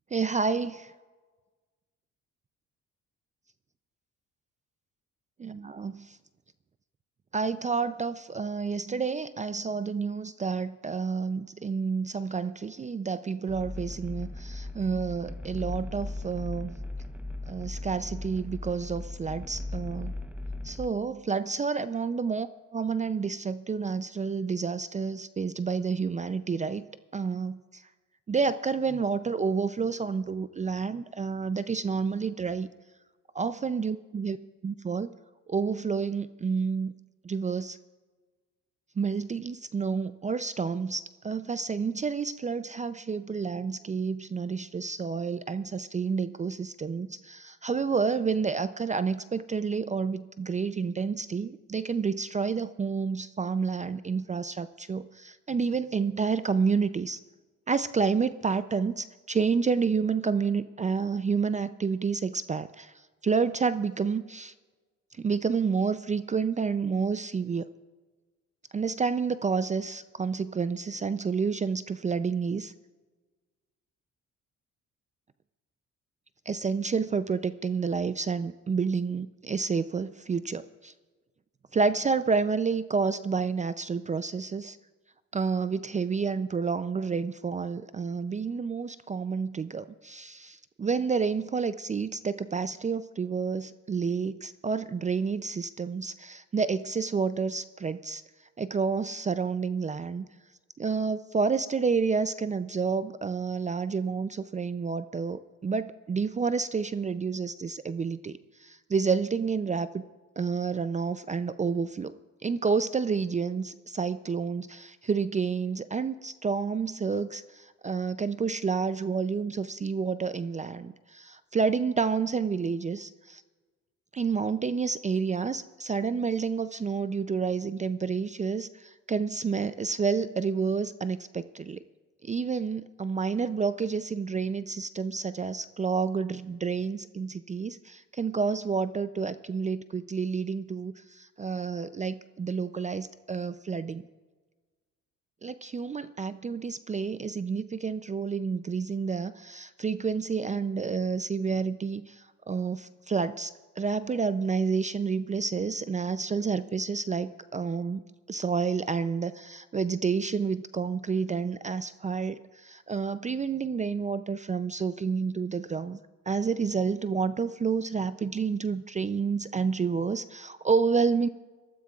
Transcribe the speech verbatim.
Hey, hi. Yeah. I thought of uh, yesterday, I saw the news that um, in some country, the people are facing uh, a lot of uh, uh, scarcity because of floods. Uh, so, floods are among the most common and destructive natural disasters faced by the humanity, right? Uh, they occur when water overflows onto land uh, that is normally dry, often due to heavy rainfall, overflowing mm, rivers, melting snow, or storms. Uh, for centuries, floods have shaped landscapes, nourished soil, and sustained ecosystems. However, when they occur unexpectedly or with great intensity, they can destroy the homes, farmland, infrastructure, and even entire communities. As climate patterns change and human communi- uh, human activities expand, floods have become becoming more frequent and more severe. Understanding the causes, consequences, and solutions to flooding is essential for protecting the lives and building a safer future. Floods are primarily caused by natural processes, uh, with heavy and prolonged rainfall uh, being the most common trigger. When the rainfall exceeds the capacity of rivers, lakes, or drainage systems, the excess water spreads across surrounding land. Uh, forested areas can absorb uh, large amounts of rainwater, but deforestation reduces this ability, resulting in rapid uh, runoff and overflow. In coastal regions, cyclones, hurricanes, and storm surges uh, can push large volumes of seawater inland, flooding towns and villages. In mountainous areas, sudden melting of snow due to rising temperatures can sme- swell rivers unexpectedly. Even uh, minor blockages in drainage systems, such as clogged drains in cities, can cause water to accumulate quickly, leading to uh, like the localized uh, flooding. Like human activities play a significant role in increasing the frequency and uh, severity of floods. Rapid urbanization replaces natural surfaces like um, soil and vegetation with concrete and asphalt, uh, preventing rainwater from soaking into the ground. As a result, water flows rapidly into drains and rivers, overwhelming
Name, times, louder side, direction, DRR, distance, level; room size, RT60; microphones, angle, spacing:
voice 1, 0.1-0.9 5.4-6.2 7.3-16.7 17.5-20.1 20.6-22.5 22.7-26.8 27.1-27.8 28.3-32.7 33.3-34.4 34.6-35.1 35.5-36.9 37.2-37.8 39.0-57.2 57.7-62.9 63.2-64.5 65.2-67.7 68.7-72.7 76.5-80.9 81.7-84.8 85.3-98.2 98.6-100.3 100.8-110.0 110.4-112.1 112.4-123.4 124.1-131.8 132.2-144.0 145.4-158.0 158.3-166.0 166.3-171.3, right 5 dB, 25° right, 13 dB, 0.4 m, -29 dB
sound 1, 13.5-20.9, left 2 dB, 5° right, 0.8 m, -38 dB
22.5 x 13.5 x 2.4 m, 1.3 s
cardioid pair, 90°, 30 cm